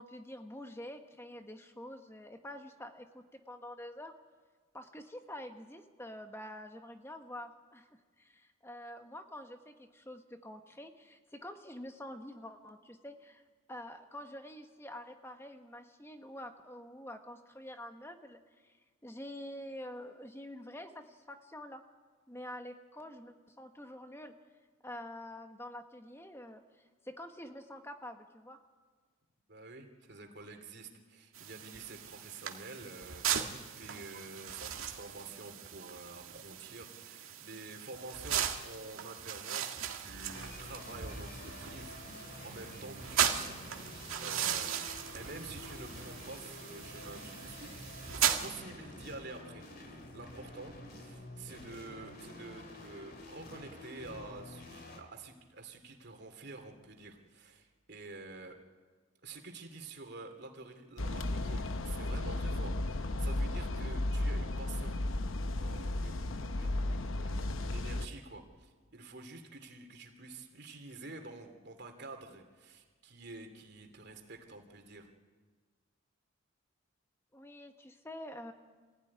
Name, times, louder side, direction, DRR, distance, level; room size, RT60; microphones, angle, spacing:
voice 1, 0.0-4.1 4.7-13.4 13.7-18.8 19.0-21.8 22.3-24.4 24.8-28.6 77.3-78.5, left 1 dB, 10° left, 6 dB, 1.4 m, -47 dB
voice 2, 29.5-44.8 45.1-58.6 59.2-65.0 65.6-75.1, right 3 dB, 55° right, 5 dB, 2.8 m, -49 dB
sound 1, 31.3-48.5, right 9 dB, 90° right, 1.9 m, -37 dB
sound 2, 40.3-55.0, left 2 dB, 50° left, 3.0 m, -49 dB
sound 3, 61.0-68.1, left 1 dB, 75° left, 1.0 m, -34 dB
25.5 x 16.0 x 9.7 m, 1.5 s
head